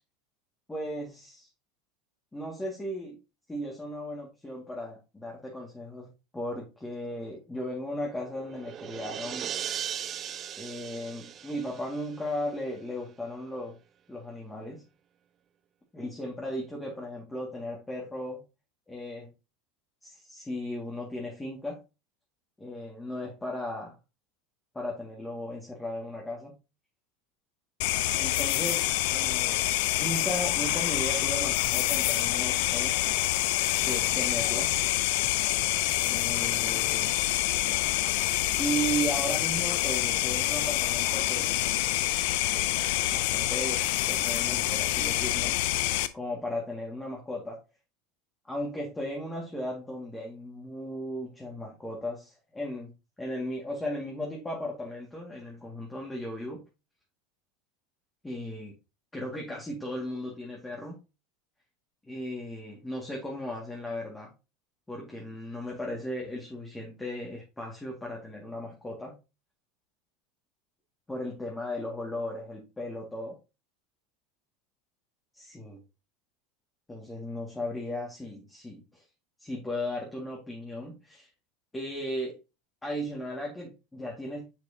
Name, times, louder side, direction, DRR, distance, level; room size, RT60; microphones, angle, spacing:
voice 1, 0.7-1.5 2.3-3.2 3.5-9.8 10.6-13.8 14.1-14.8 15.9-18.4 18.9-19.3 20.0-21.8 22.6-23.9 24.7-26.6 28.1-29.6 30.0-33.0 33.8-34.7 36.0-37.2 38.6-41.5 42.7-45.6 46.1-47.6 48.5-56.6 58.2-58.7 59.1-61.0 62.0-64.3 64.9-69.2 71.1-73.4 75.3-75.8 76.9-79.0 79.4-81.3 81.7-82.4 82.8-84.5, equal, 10° left, -2 dB, 2.0 m, -36 dB
cymbal roll loud, 8.0-12.6, right 9 dB, 40° right, 0.5 m, -38 dB
sound 1, 27.8-46.1, left 15 dB, 70° left, 0.5 m, -27 dB
6.3 x 6.2 x 2.8 m, 0.28 s
hypercardioid pair, 95°, 0 cm